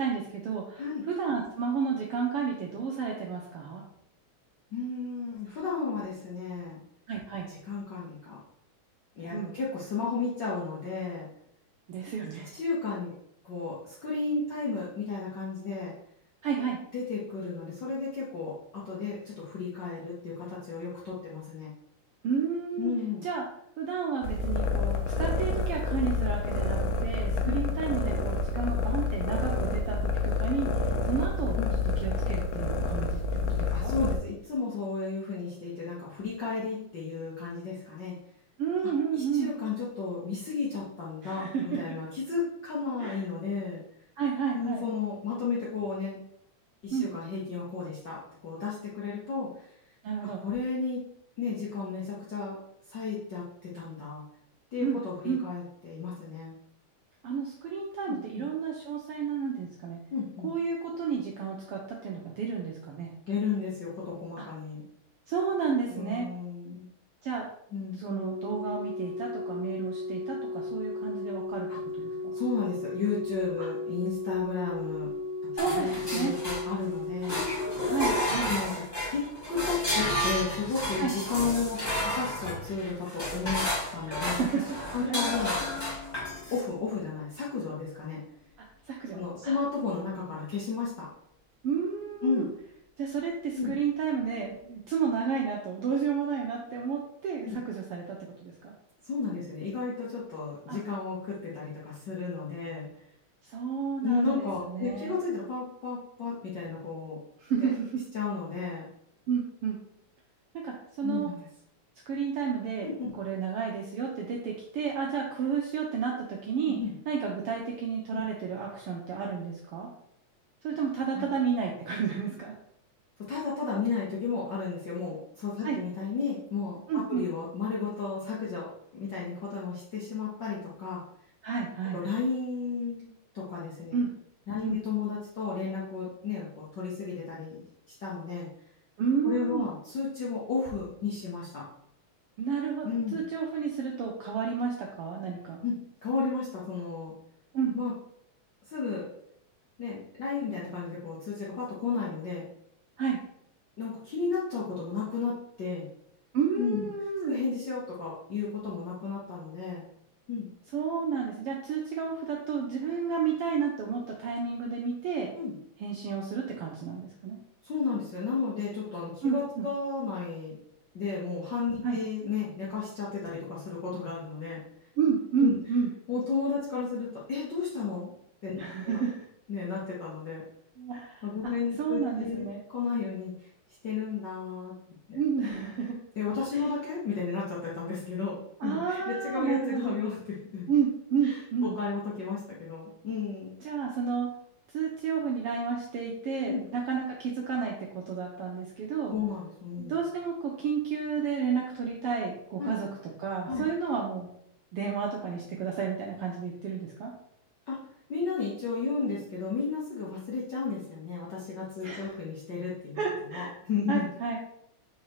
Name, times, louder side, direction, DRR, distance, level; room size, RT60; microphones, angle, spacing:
voice 1, 0.0-3.8 7.1-7.5 9.3-9.5 11.9-12.5 16.4-16.8 22.2-22.9 23.2-23.4 23.8-30.7 31.0-33.2 33.5-33.9 38.6-39.5 41.2-41.8 43.0-43.2 44.2-44.8 46.9-47.1 50.0-50.4 54.8-55.0 55.2-55.4 57.2-60.0 60.4-63.1 64.4-64.5 65.3-66.3 67.2-67.5 68.0-71.7 72.0-72.3 73.6-73.7 75.5-76.3 77.8-78.5 81.0-81.1 84.1-84.6 84.9-85.2 88.9-89.6 91.6-92.5 93.0-98.7 100.7-100.8 103.5-105.2 107.4-108.0 109.3-109.8 110.6-111.3 112.1-116.8 117.1-119.9 120.6-122.6 125.6-125.8 126.9-127.2 131.4-132.0 133.9-134.1 134.6-134.8 139.0-139.7 142.4-145.6 147.5-147.7 153.0-153.2 156.3-157.3 160.7-165.3 165.8-167.4 169.2-169.7 171.8-172.0 175.0-175.9 178.6-179.2 180.8-181.5 181.8-182.6 185.1-186.0 188.6-190.0 190.7-191.8 193.6-194.3 194.7-199.1 199.8-202.9 203.2-204.3 204.7-207.1 211.8-212.2 213.0-213.5 213.9-214.4, right 6 dB, 75° right, -1 dB, 1.3 m, -31 dB
voice 2, 4.7-6.8 7.5-8.4 9.1-11.3 12.2-13.1 13.4-15.9 16.9-21.7 22.8-23.3 27.4-27.7 31.6-31.7 33.7-38.1 39.1-43.8 44.5-46.2 46.8-49.7 50.2-51.1 51.4-52.6 52.9-54.2 54.7-56.5 58.1-58.4 60.1-60.5 63.3-64.8 65.9-66.9 67.7-68.2 71.7-71.8 72.3-75.1 75.4-77.4 78.4-78.8 79.1-84.4 84.9-85.6 86.5-88.2 89.1-91.1 92.2-92.5 93.6-93.8 97.4-97.6 99.0-102.9 104.0-107.2 107.6-107.7 108.1-108.9 111.0-111.5 112.8-113.1 116.6-116.9 118.1-118.2 121.1-121.3 123.2-131.0 131.9-134.0 134.5-137.6 138.0-138.5 139.2-141.7 142.8-143.2 145.6-147.1 147.7-147.9 148.7-149.1 149.8-152.5 153.8-155.9 156.6-156.9 157.2-159.9 160.3-160.5 165.3-165.5 167.6-170.6 170.9-174.6 175.4-175.6 176.1-178.1 178.4-179.0 179.5-180.4 181.2-182.5 182.7-183.3 183.8-184.8 185.1-185.5 186.2-190.7 191.2-193.5 196.5-196.6 199.1-200.0 202.6-202.7 203.5-203.7 207.7-213.0 213.3-214.1, left 5 dB, 60° left, -6 dB, 1.2 m, -33 dB
purring happy cat, 24.2-34.2, left 3 dB, 90° left, 2.2 m, -28 dB
Organ, 68.2-79.0 80.2-80.4, left 3 dB, 35° left, 0.6 m, -36 dB
sound 1, 75.6-76.9 77.2-86.7, left 1 dB, 15° left, 2.0 m, -32 dB
4.8 x 4.3 x 4.6 m, 0.73 s
omnidirectional pair, 3.4 m